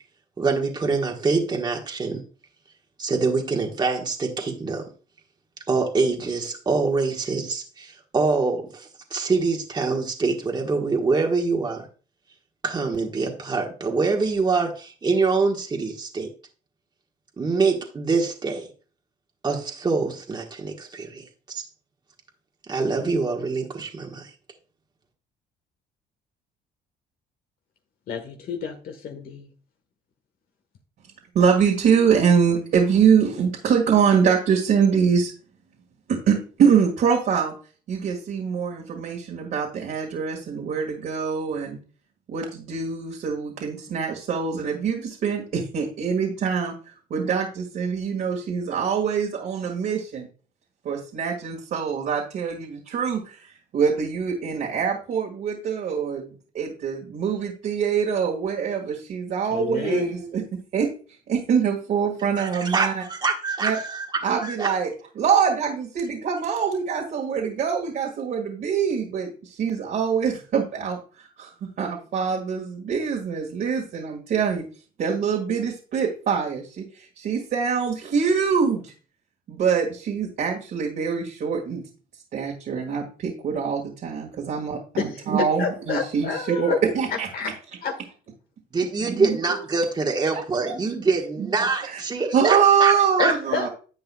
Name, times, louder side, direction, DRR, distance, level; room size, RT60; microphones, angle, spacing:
voice 1, 0.4-2.2 3.0-4.8 5.7-11.9 12.6-16.3 17.4-18.7 19.4-21.6 22.7-24.3 62.4-64.7 88.7-92.9 93.2-93.3, right 4 dB, 25° right, 1 dB, 1.4 m, -25 dB
voice 2, 28.1-29.5 59.5-60.1 85.0-86.8 87.3-87.5 87.8-87.9 93.2-93.7, left 6 dB, 60° left, 4 dB, 1.3 m, -29 dB
voice 3, 31.3-35.3 36.1-37.6 37.9-41.8 42.3-50.3 50.8-60.9 61.3-63.0 63.6-63.8 64.2-64.9 65.2-71.0 71.4-74.7 75.0-78.9 79.5-81.8 82.3-87.3 89.0-89.6 90.3-90.7 91.8-92.0 92.3-93.7, right 6 dB, 60° right, -1 dB, 1.9 m, -24 dB
10.5 x 7.9 x 2.3 m, 0.38 s
cardioid pair, 110°, 17 cm